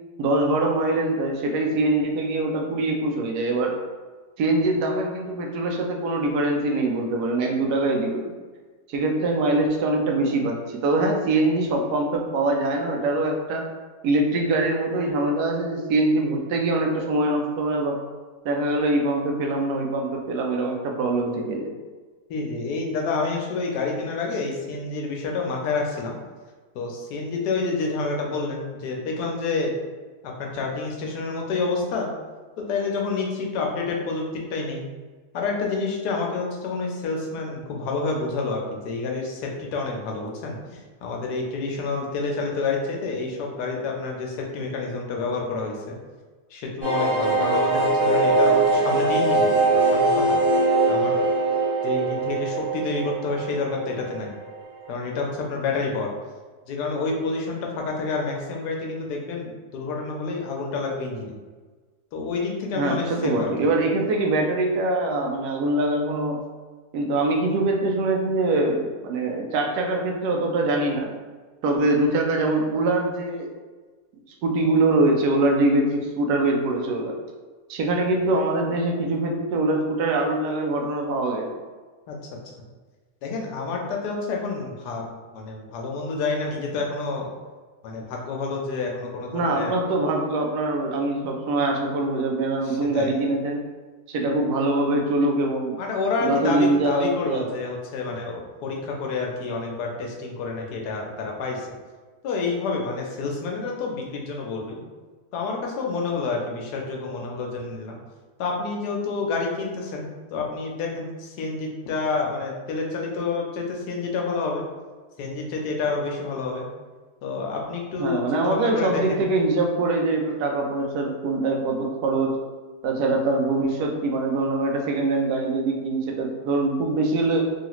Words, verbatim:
দশ বারো মাইলেজ দেয়, সেটাই সিএনজি তে গিয়ে ওটা কুড়ি একুশ হয়ে যায়। এবার সিএনজির দামের কিন্তু পেট্রোলের সাথে কোনো ডিফারেন্সই নেই বলতে পারেন, এক দু টাকা এদিক ওদিক। সেক্ষেত্রে আমি মাইলেজটা অনেকটা বেশি পাচ্ছি। তবে হ্যাঁ, সিএনজি সব পাম্পে পাওয়া যায় না, এটারও একটা ইলেকট্রিক গাড়ির মতোই ঝামেলা আছে যে সিএনজি ভরতে গিয়ে অনেকটা সময় নষ্ট হয়, আবার দেখা গেলো এই পাম্পে পেলাম না, ওই পাম্পে পেলাম, এরকম একটা প্রবলেম থেকে যায়। জি জি, এই দাদা আমি আসলে ওই গাড়ি কেনার আগে এই সিএনজির বিষয়টা মাথায় রাখছিলাম। তো সিএনজিতে ওই যে যে ঝামেলাটা বললেন, যে দেখলাম যে আপনার চার্জিং স্টেশনের মতোই অবস্থা। তো তাইলে যখন নিচ্ছি একটু আপডেটেড প্রযুক্তিরটাই নেই। আরো একটা জিনিস যে আমাকে হচ্ছে তখন ওই সেলসম্যান খুব ভালোভাবে বোঝালো আর কি, যে এই গাড়ির সেফটিটা অনেক ভালো, বুঝছেন। আমাদের এই ট্রেডিশনাল তেলে চালিত গাড়ির চাইতে এইসব গাড়িতে আপনার যে সেফটি মেকানিজমটা ব্যবহার করা হয়েছে সেগুলো অনেক ভালো। কারণ আমাদের হচ্ছে ধরেন এটা সামনে দিয়ে ইঞ্জিন, এবার সামনে কথা আমার যে ইঞ্জিন থেকে যে শক্তি তৈরি করতে হবে সেই দরকার তো এটাতে নাই। কারণ এটা হচ্ছে আপনার ব্যাটারি পাওয়ার, যে কারণে ওই পজিশনটা ফাঁকা থাকে। আর ম্যাক্সিমাম গাড়িতে কিন্তু দেখবেন দুর্ঘটনা হলেই আগুনটা লাগবে ইঞ্জিনে। তো ওই দিক থেকে আমি হ্যাঁ অনেক সে তো সেফ আর বটে। কি। এবার এক্ষেত্রে কি ব্যাটারিটা মানে আগুন লাগার কোনো, কিন্তু আমি কিছু ক্ষেত্রে শুনেছি যে মানে চার চাকার ক্ষেত্রে অতটা জানি না, তবে দু চাকা যেমন ওলার যে স্কুটি গুলো রয়েছে, ওলার যে ইলেকট্রিক স্কুটার বের করেছে ওলা, সেখানে কিন্তু আমাদের দেশে কিছু ক্ষেত্রে ওলা স্কুটারে আগুন লাগার ঘটনা পাওয়া গেছে। আচ্ছা আচ্ছা, দেখেন আমারটাতে হচ্ছে এখন ভাব মানে ভালো মন্দ যায় না, নিজে তো এখনো মানে ভাগ্য ভালো যে এখনো কোনো না ধরনের। আপনার তো ভাগ্য, আপনার আমি সবসময় আশা করবো যে আপনি একটা নতুন সেটাই, গাড়ি কিনেছেন, সেটা খুব ভালোভাবে চলুক এবং মানে ওরা আর কি দাদু দাবি দিদা দাবি করলো যে হচ্ছে মানে পরীক্ষা করে আর কি অনেকবার টেস্টিং করে নাকি এটা তারা পাইছে। তো এইভাবে মানে সেলসম্যানেরা তো বিক্রির জন্য বলবেই। তো আমার কাছেও মনে হলো আর কি, বিশ্বাসযোগ্য মনে হলো জন্য নিলাম। তো আপনি যেহেতু গাড়ি কিনতেছেন, তো আপনি দেখেন সিএনজিটা মানে তেলের চালিত চাইতে সিএনজিটা ভালো হবে, সিএনজির চাইতে এটা আরো বেশি ভালো হবে। তো আপনি একটু হ্যাঁ মানে চিন্তা আমাকে ভাবনা করে সব দিক দেখেন। থেকে হিসাব করে যে একটু টাকা পয়সার কোনটায় কত খরচ, তাছাড়া তার ভবিষ্যৎ কি, মানে ধরুন আমি একটা সেকেন্ড হ্যান্ড গাড়ি যদি কিনি, সেটা ধরুন খুব বেশি হলে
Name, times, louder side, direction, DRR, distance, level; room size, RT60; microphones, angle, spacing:
voice 1, 0.2-3.8 4.4-8.3 8.9-13.7 14.0-18.0 18.4-21.7 62.8-66.4 66.9-71.1 71.6-73.5 74.4-77.2 77.7-81.5 89.3-93.6 94.1-95.8 96.2-97.5 118.0-122.4 122.8-127.5, right 2 dB, 80° right, 1 dB, 1.1 m, -23 dB
voice 2, 22.3-26.2 26.7-29.7 30.2-32.1 32.6-34.8 35.3-46.0 46.5-50.4 50.9-51.3 51.8-54.3 54.9-56.1 56.7-61.4 62.1-63.7 82.1-82.2 82.6-82.7 83.2-87.3 87.8-89.7 92.6-93.1 95.8-101.7 102.2-104.9 105.3-108.0 108.4-114.7 115.2-116.7 117.2-119.2, left 3 dB, 90° left, 0 dB, 1.2 m, -28 dB
sound 1, 46.8-54.3 54.6-54.7 54.9-55.0, right 3 dB, 30° right, 0.8 m, -21 dB
3.2 x 2.4 x 2.9 m, 1.4 s
omnidirectional pair, 1.7 m